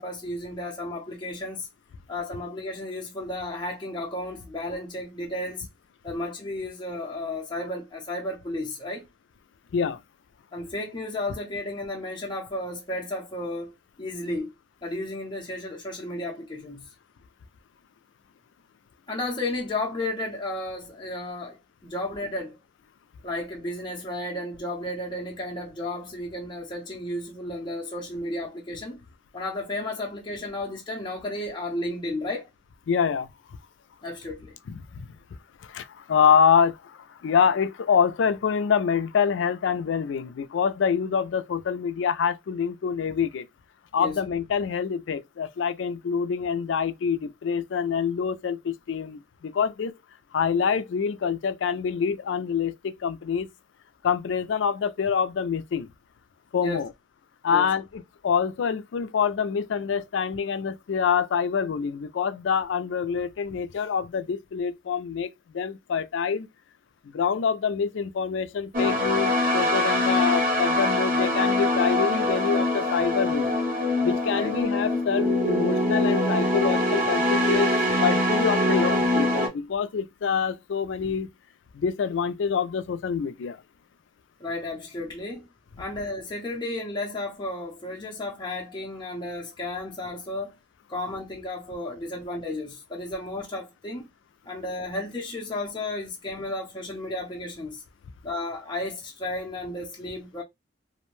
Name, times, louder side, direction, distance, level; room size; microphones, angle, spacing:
voice 1, 0.0-1.7 2.1-5.7 6.0-9.1 10.5-13.7 14.0-14.5 14.8-16.8 19.1-22.6 23.2-29.0 29.3-32.5 34.0-34.6 44.0-44.2 56.6-56.8 57.5-57.7 74.4-74.5 84.4-85.5 85.8-90.6 90.9-94.1 94.5-97.8 98.2-100.4, left 1 dB, 25° left, 0.6 m, -33 dB
voice 2, 32.9-33.3 34.7-35.1 35.7-43.4 43.9-49.9 50.3-53.5 54.0-55.9 56.5-56.9 57.4-66.5 67.1-73.6 74.0-77.7 78.0-81.3 81.7-83.6, left 6 dB, 80° left, 0.4 m, -26 dB
sound 1, 68.7-79.5, left 1 dB, 45° right, 1.0 m, -23 dB
2.5 x 2.1 x 3.0 m
head